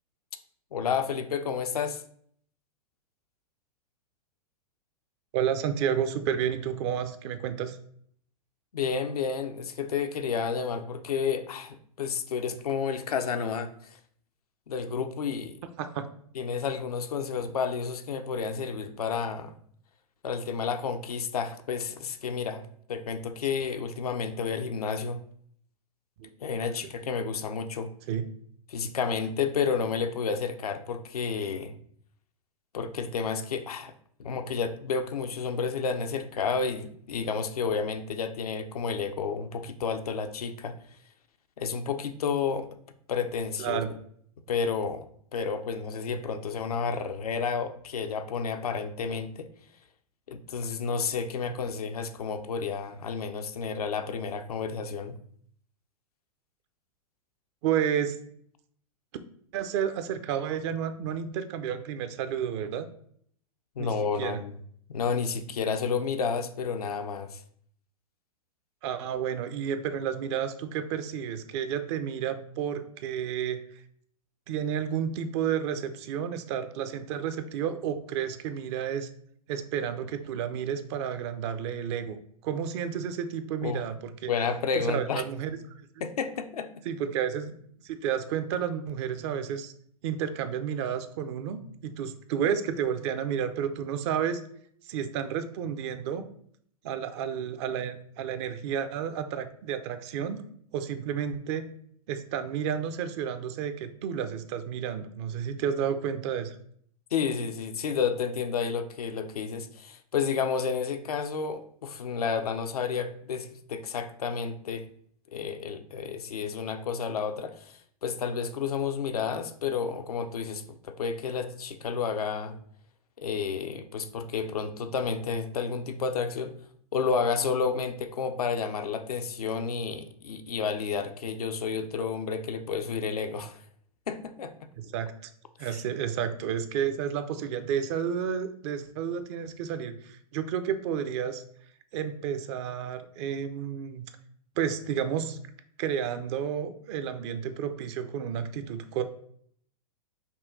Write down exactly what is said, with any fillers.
Hola Felipe, ¿cómo estás? Hola Santiago, súper bien. ¿Y tú cómo vas? ¿Qué me cuentas? Bien, bien. Es que te quería llamar porque ah, pues tú eres como el Casanova del grupo y tienes algunos consejos valiosos que me podrían servir para, para el tema de la conquista. Pues es que mira, te cuento que últimamente voy al gimnasio. Hay una chica que me gusta mucho Sí. físicamente, pero no me le pude acercar porque, porque el tema es que ah, como que ya veo que muchos hombres se le han acercado y, y digamos que obviamente ya tiene como el ego un poquito alto la chica. Es un poquito pretencioso, Claro. pero, pero pues no sé si de pronto sea una barrera o que ella pone aparentemente. Entonces no sé qué me aconsejas, cómo podría al menos tener la primera conversación. Pues te has acercado a ella, no, han- no han intercambiado el primer saludo, ¿verdad? Ni No, siquiera. no, no, ni siquiera solo miradas, pero nada más. Ah, bueno, y eh, pero en las miradas, ¿tú qué percibes? ¿Que ella te mira porque tiene algún tipo de recepción, está, la sientes receptiva o crees que mira es esperando que tú la mires para agrandarle el ego? ¿Cómo sientes ese tipo de Uf, mirada? Porque, buena pues a ver, pregunta. las mujeres a veces. Sí, porque a veces, si te das cuenta, las mujeres a veces intercambian miradas con uno y tú, tú ves que te voltean a mirar, pero tú no sabes si están respondiendo a la, al- a la, a la energía atrac- de atracción o simplemente están mirando, cerciorándose de que tú las estás mirando. No sé si te has dado cuenta de eso. Sí, sí, sí, sí, no, te entiendo ahí lo que, lo que dices. Pues digamos, en ese caso, uf, la verdad no sabría decirte exactamente eh, el- eh, si es una cosa o la otra. Pues tal vez cruzamos miradas, pero como tú dices, pu- puede que la chica lo haga, eh, pues porque de pronto también te da algún tipo de atracción, o lo haga solamente como para llamar la atención y, y, y validar que yo soy otro hombre que le puede subir el ego. Exacto, ese- exacto. Es que esa es la posibilidad. De esa duda, de esa duda tienes que salir. Yo creo que podrías empezar, em, pues, digamos, creando el ambiente propicio con una actitud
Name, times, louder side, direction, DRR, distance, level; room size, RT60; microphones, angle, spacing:
voice 1, 0.7-2.0 8.7-14.0 14.7-15.6 16.3-19.5 20.2-25.2 26.4-27.9 28.7-31.8 32.7-33.9 34.2-40.8 41.6-42.7 43.1-43.8 44.5-49.5 50.3-55.2 63.8-64.6 64.9-67.4 83.6-83.8 84.3-85.2 86.0-86.7 107.1-114.9 115.3-122.6 123.2-126.5 126.9-133.6 134.1-134.5 134.8-134.9 135.7-135.8, left 6 dB, 75° left, 8 dB, 0.5 m, -31 dB
voice 2, 5.3-7.8 15.8-16.1 26.2-26.3 28.1-28.3 43.6-43.9 57.6-58.2 59.5-62.9 63.8-64.4 68.8-73.7 74.5-79.1 79.5-82.2 82.4-84.3 84.8-85.6 86.9-87.6 87.8-89.7 90.0-94.4 94.9-96.2 96.8-100.4 100.7-101.7 102.1-106.6 134.8-135.3 135.6-141.4 141.9-144.0 144.6-145.4 145.8-149.0, right 8 dB, 45° right, 10 dB, 0.5 m, -31 dB
5.5 x 2.2 x 3.7 m, 0.62 s
hypercardioid pair, 105°, 19 cm